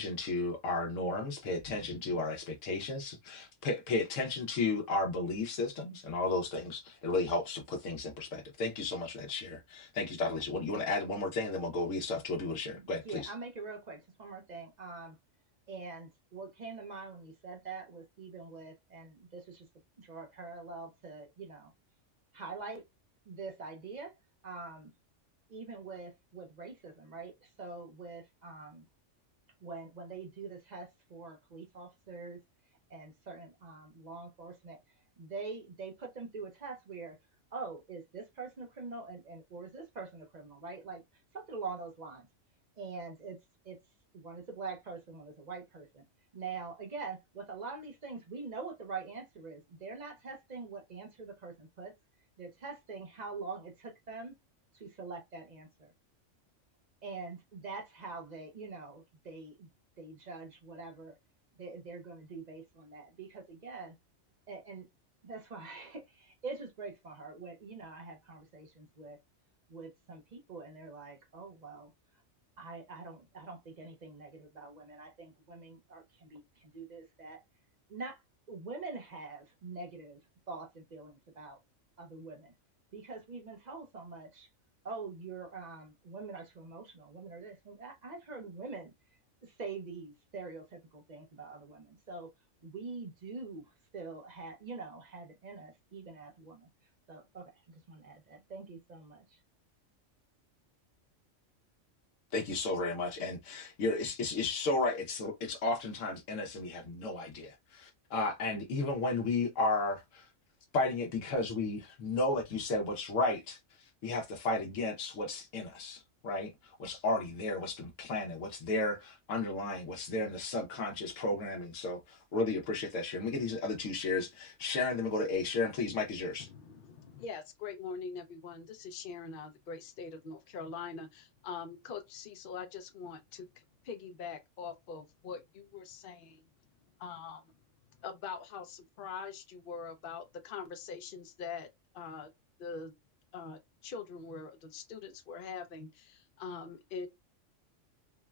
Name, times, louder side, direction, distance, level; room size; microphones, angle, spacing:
voice 1, 0.0-13.3 102.3-110.3 110.7-126.5, left 3 dB, 80° left, 1.0 m, -33 dB
voice 2, 12.7-15.2 15.7-19.7 20.0-21.7 22.3-22.9 23.3-24.1 24.4-24.9 25.5-28.8 29.6-32.4 32.9-34.8 35.2-37.2 37.5-42.3 42.8-43.4 43.6-43.8 44.1-46.0 46.3-51.9 52.4-54.3 54.7-55.9 57.0-59.7 60.0-61.2 61.6-63.9 64.5-64.9 65.2-69.2 69.7-71.9 72.6-77.4 77.9-78.2 78.5-80.2 80.5-81.6 82.0-82.5 82.9-84.5 84.8-88.9 89.4-92.3 92.6-96.7 97.1-99.4, right 4 dB, 45° right, 0.6 m, -45 dB
voice 3, 126.5-136.4 137.0-137.4 138.0-141.7 141.9-142.3 142.6-142.9 143.3-147.1, left 5 dB, 60° left, 0.6 m, -43 dB
3.7 x 2.1 x 2.2 m
omnidirectional pair, 1.3 m